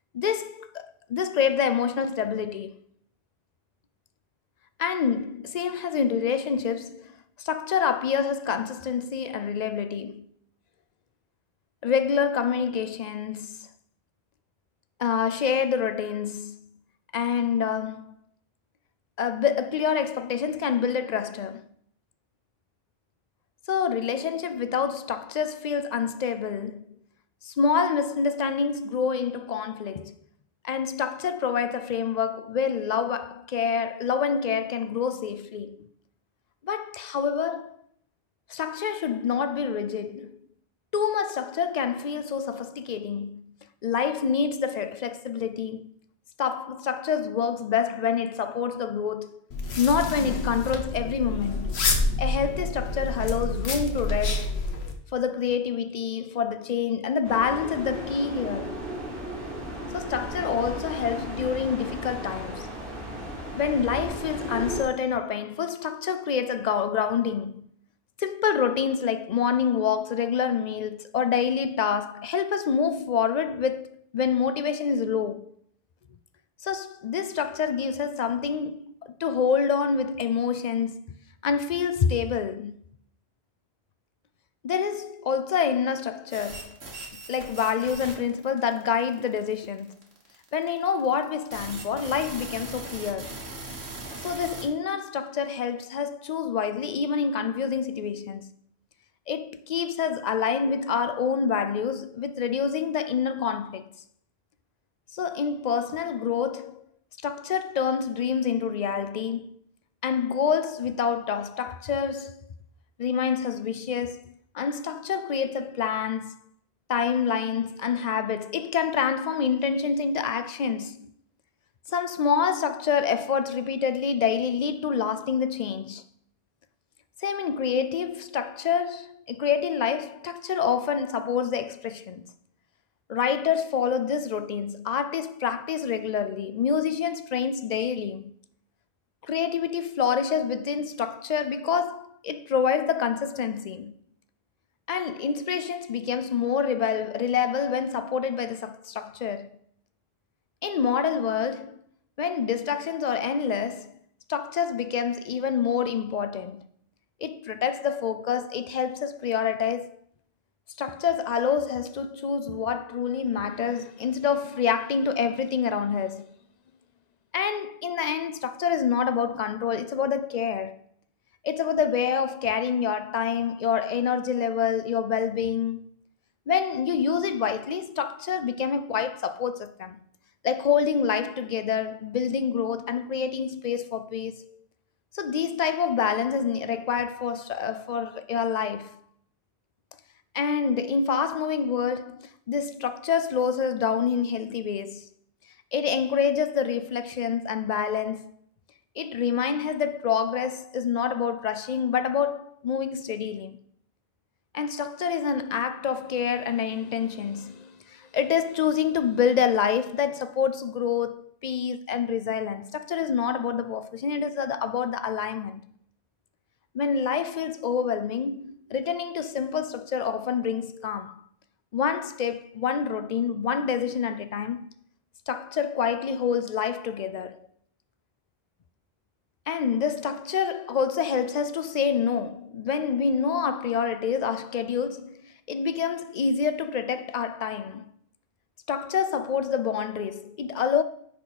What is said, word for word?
This this creates the emotional stability. And same as in relationships, structure appears as consistency and reliability. Regular communications, uh, shared routines, and um, a bi- clear expectations can build a trust. So, relationship without structures feels unstable. Small misunderstandings grow into conflict, and structure provides a framework where love, care, love and care can grow safely. But, however, structure should not be rigid. Too much structure can feel so sophisticating. Life needs the fe- flexibility. Stuff, structures works best when it supports the growth, not when it controls every moment. A healthy structure allows room to rest for the creativity, for the change, and the balance is the key here. So structure also helps during difficult times. When life feels uncertain or painful, structure creates a gou- grounding. Simple routines like morning walks, regular meals, or daily tasks help us move forward with when motivation is low. So s- this structure gives us something to hold on with emotions and feel stable. There is also an inner structure like values and principles that guide the decisions. When we know what we stand for, life becomes so clear. So this inner structure helps us choose wisely even in confusing situations. It keeps us aligned with our own values with reducing the inner conflicts. So in personal growth, structure turns dreams into reality and goals without uh, structures reminds us wishes and structure creates a plans, timelines and habits. It can transform intentions into actions. Some small structure efforts repeatedly daily lead to lasting the change. Same in creative structure, in creative life, structure often supports the expressions. Writers follow these routines, artists practice regularly, musicians train daily. Creativity flourishes within structure because it provides the consistency. And inspirations becomes more rebel- reliable when supported by the su- structure. In modern world, when distractions are endless, structures becomes even more important. It protects the focus, it helps us prioritize. Structures allows us to choose what truly matters instead of reacting to everything around us. And in the end, structure is not about control, it's about the care. It's about the way of carrying your time, your energy level, your well being. When you use it wisely, structure became a quiet support system, like holding life together, building growth, and creating space for peace. So these type of balance is ne- required for stru- uh, for your life. And in fast-moving world, this structure slows us down in healthy ways. It encourages the reflections and balance. It reminds us that progress is not about rushing but about moving steadily. And structure is an act of care and intentions. It is choosing to build a life that supports growth, peace, and resilience. Structure is not about the perfection, it is about the alignment. When life feels overwhelming, returning to simple structure often brings calm. One step, one routine, one decision at a time, structure quietly holds life together. And the structure also helps us to say no. When we know our priorities, our schedules, it becomes easier to protect our time. Structure supports the boundaries. It allows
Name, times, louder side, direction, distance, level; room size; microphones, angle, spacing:
voice 1, 0.1-2.7 4.8-10.3 11.8-13.7 15.0-16.7 17.1-18.1 19.2-21.7 23.7-26.9 27.4-30.1 30.6-35.8 36.6-37.8 38.5-40.4 40.9-43.5 43.8-45.9 46.4-49.4 49.8-51.7 52.2-54.6 55.1-58.8 59.9-62.7 63.5-67.7 68.2-75.5 76.6-81.0 81.4-82.7 84.6-86.8 87.3-89.9 90.5-93.4 94.2-98.5 99.3-103.9 105.1-106.8 107.2-109.6 110.0-112.4 113.0-116.3 116.9-121.1 121.9-126.0 127.2-132.3 133.1-138.3 139.2-143.9 144.9-149.5 150.6-151.8 152.2-154.0 154.3-156.6 157.2-160.0 160.8-166.3 167.3-170.8 171.4-175.9 176.5-180.0 180.4-184.6 185.1-189.0 190.3-195.1 195.7-198.3 199.0-203.6 204.5-215.6 216.7-221.2 221.7-224.7 225.3-227.4 229.5-237.9 238.7-240.8, left 7 dB, 50° left, 0.6 m, -27 dB
sound 1, 49.5-54.9, left 2 dB, 90° left, 1.3 m, -28 dB
sound 2, 57.2-64.8, equal, 55° right, 2.5 m, -35 dB
sound 3, 86.3-94.7, right 2 dB, 90° right, 1.9 m, -40 dB
10.0 x 4.6 x 4.1 m
omnidirectional pair, 1.0 m